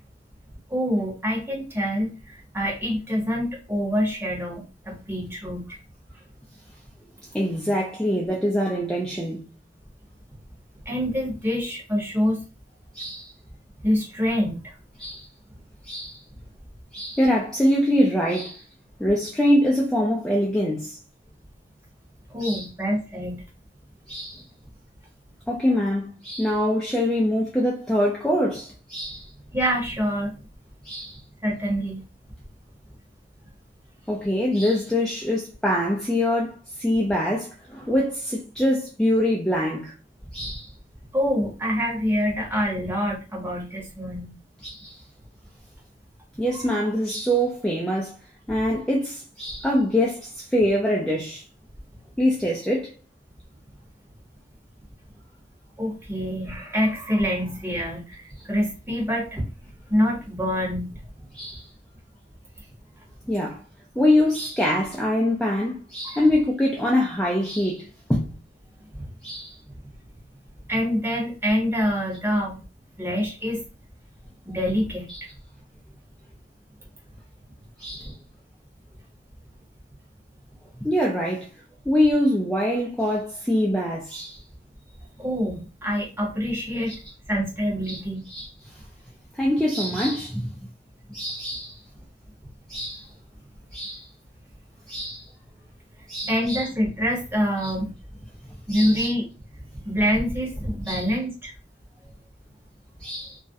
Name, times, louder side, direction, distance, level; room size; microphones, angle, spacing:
voice 1, 0.7-5.6 10.9-12.4 13.8-14.7 22.3-23.4 29.5-30.3 31.4-32.0 40.4-40.5 41.1-44.3 46.5-46.7 55.8-59.4 59.9-61.0 66.0-66.2 69.0-69.1 70.7-72.6 73.0-73.6 74.5-75.1 85.2-86.9 87.3-88.2 96.2-97.9 98.7-99.2 99.8-101.5, equal, 15° right, 0.8 m, -26 dB
voice 2, 7.3-9.4 12.9-13.3 15.0-15.3 15.8-16.2 16.9-18.6 19.0-21.0 22.4-22.7 24.1-24.4 25.5-29.3 30.8-31.2 34.1-39.9 40.3-40.7 44.6-45.0 46.4-48.2 48.5-51.4 52.2-52.9 61.3-61.7 63.3-63.6 64.0-68.2 69.2-69.5 77.8-78.1 80.8-81.5 81.9-84.4 86.9-87.0 87.9-88.0 88.3-88.5 89.3-90.5 91.1-91.8 92.7-93.1 93.7-94.0 94.9-95.3 96.1-96.7 97.6-97.7 98.7-99.1 100.9-101.0 103.0-103.4, left 1 dB, 5° left, 0.3 m, -24 dB
2.4 x 2.0 x 2.5 m
head